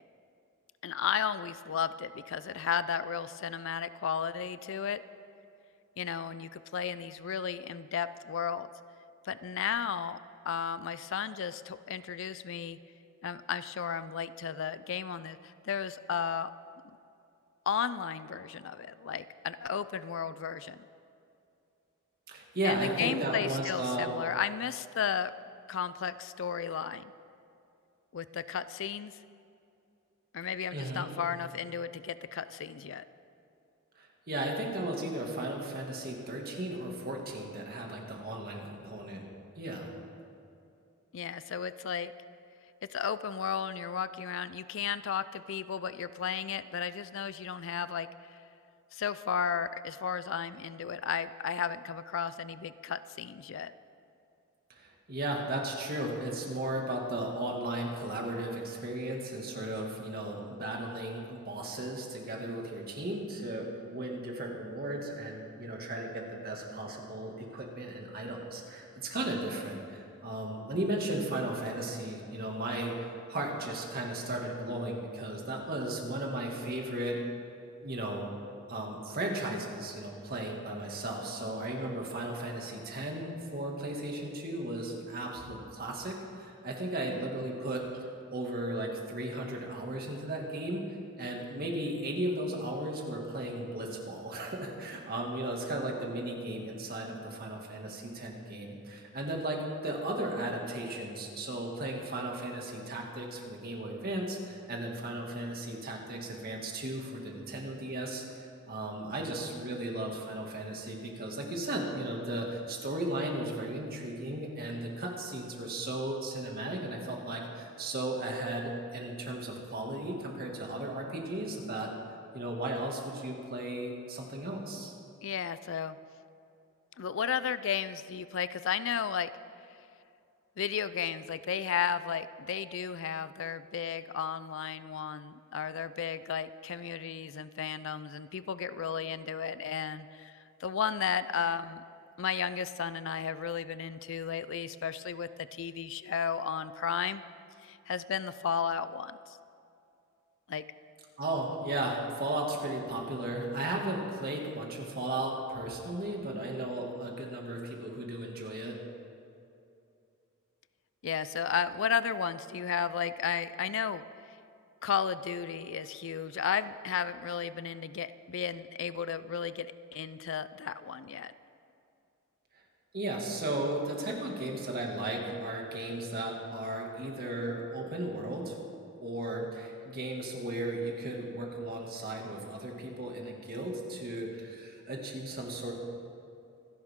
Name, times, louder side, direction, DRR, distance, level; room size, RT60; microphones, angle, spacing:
voice 1, 0.8-5.0 6.0-8.7 9.2-10.2 10.4-12.8 13.2-16.5 17.7-20.8 22.6-25.3 25.7-27.1 28.1-29.1 30.3-33.0 41.1-42.1 42.9-48.4 48.9-53.7 125.2-126.0 127.0-129.3 130.6-141.8 142.2-147.2 147.6-149.4 150.5-150.6 161.0-164.0 164.8-169.7 169.9-171.3, left 7 dB, 65° left, 15 dB, 0.4 m, -34 dB
voice 2, 22.3-24.1 30.7-31.1 34.0-39.3 39.6-39.9 54.8-77.2 77.8-78.3 78.7-87.8 88.3-90.8 91.2-108.2 108.7-121.9 122.3-124.9 151.2-158.8 172.9-178.6 179.0-185.7, right 1 dB, 50° right, 0 dB, 2.1 m, -35 dB
26.0 x 11.0 x 3.7 m, 2.6 s
head